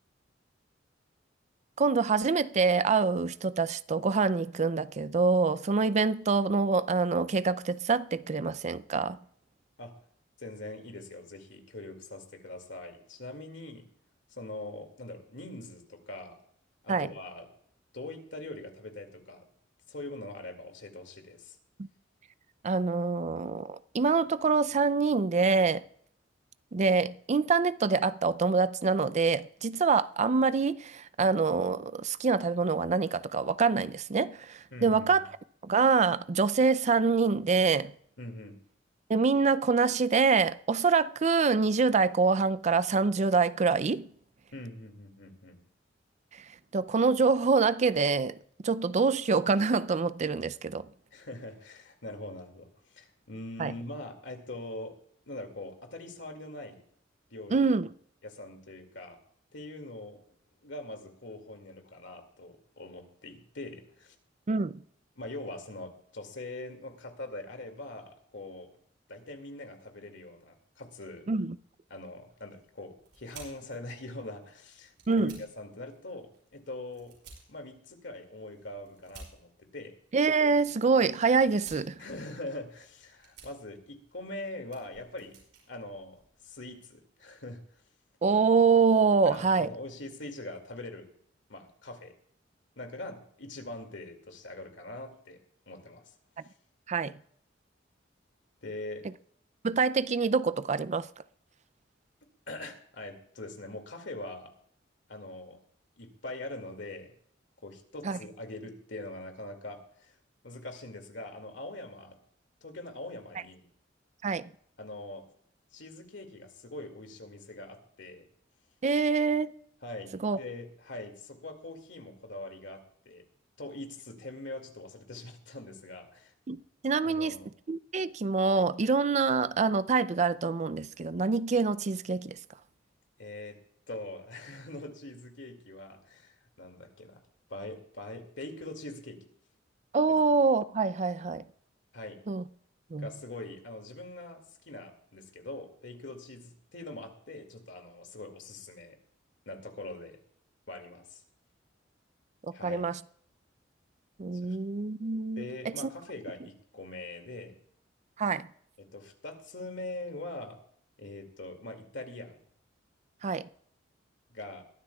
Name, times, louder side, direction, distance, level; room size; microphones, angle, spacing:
voice 1, 1.8-9.2 16.9-17.1 21.8-21.9 22.6-25.8 26.7-35.2 35.6-37.9 39.1-44.1 46.3-46.4 46.7-48.4 48.6-50.9 53.6-53.7 57.5-57.9 64.5-64.8 71.3-71.6 75.1-75.4 80.1-82.0 88.2-89.7 96.9-97.2 99.6-101.1 108.0-108.2 114.2-114.5 118.8-119.5 120.2-120.4 126.5-127.4 127.7-132.4 139.9-141.5 142.3-142.4 142.9-143.1 152.6-153.0 154.2-155.7 158.2-158.5 163.2-163.5, right 4 dB, 40° right, 0.4 m, -26 dB
voice 2, 10.4-13.9 14.3-16.4 16.8-17.5 17.9-19.5 19.9-21.6 34.7-35.1 38.2-38.6 44.5-45.6 51.1-55.0 55.3-56.8 57.3-57.7 58.2-59.2 59.5-60.2 60.6-64.1 65.2-68.7 69.1-71.3 71.9-75.3 75.6-77.1 77.5-79.9 82.0-85.4 85.7-87.6 89.3-91.1 91.5-92.2 92.8-96.0 98.6-99.0 102.5-104.5 105.1-105.6 106.0-107.1 107.6-110.2 110.4-112.2 112.6-113.7 114.8-115.3 115.7-118.2 119.8-123.2 123.6-126.3 127.0-127.5 133.2-133.6 133.9-137.2 137.5-139.2 141.9-142.2 143.0-149.0 149.5-150.2 150.7-151.2 152.5-152.8 155.4-157.6 158.8-160.6 161.0-162.4 164.3-164.6, left 2 dB, 70° left, 2.3 m, -43 dB
sound 1, 72.2-86.8, right 4 dB, 85° right, 6.2 m, -56 dB
22.0 x 12.0 x 2.3 m
head